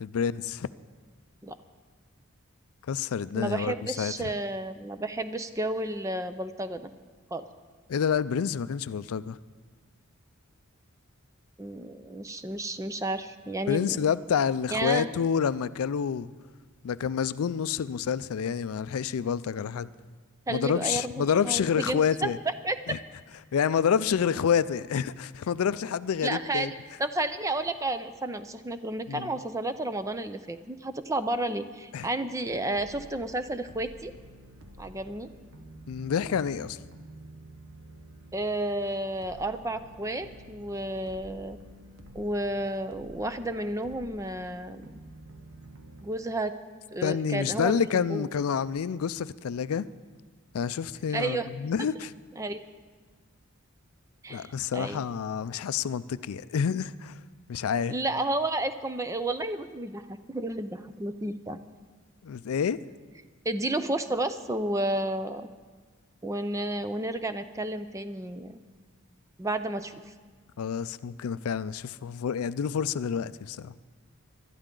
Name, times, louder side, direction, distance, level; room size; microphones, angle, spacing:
voice 1, 0.0-0.7 2.9-4.3 7.9-9.4 13.7-16.3 16.8-19.9 20.5-22.4 22.9-23.0 23.5-26.7 29.1-29.3 31.9-32.1 35.9-36.8 47.0-49.9 50.5-52.1 54.3-57.1 57.5-58.0 62.2-62.8 70.6-73.7, left 7 dB, 80° left, 0.4 m, -28 dB
voice 2, 3.3-6.9 7.3-7.5 11.6-14.0 14.7-15.1 20.5-22.3 22.6-22.8 26.2-34.1 34.8-35.3 38.3-41.6 42.1-44.9 46.0-46.6 46.9-48.3 51.1-51.5 52.4-52.6 54.2-55.1 57.9-61.6 63.4-65.5 66.2-68.6 69.4-70.0, right 1 dB, 15° right, 0.4 m, -32 dB
sound 1, 32.4-46.1, right 1 dB, 75° right, 1.1 m, -50 dB
20.5 x 12.5 x 3.8 m
head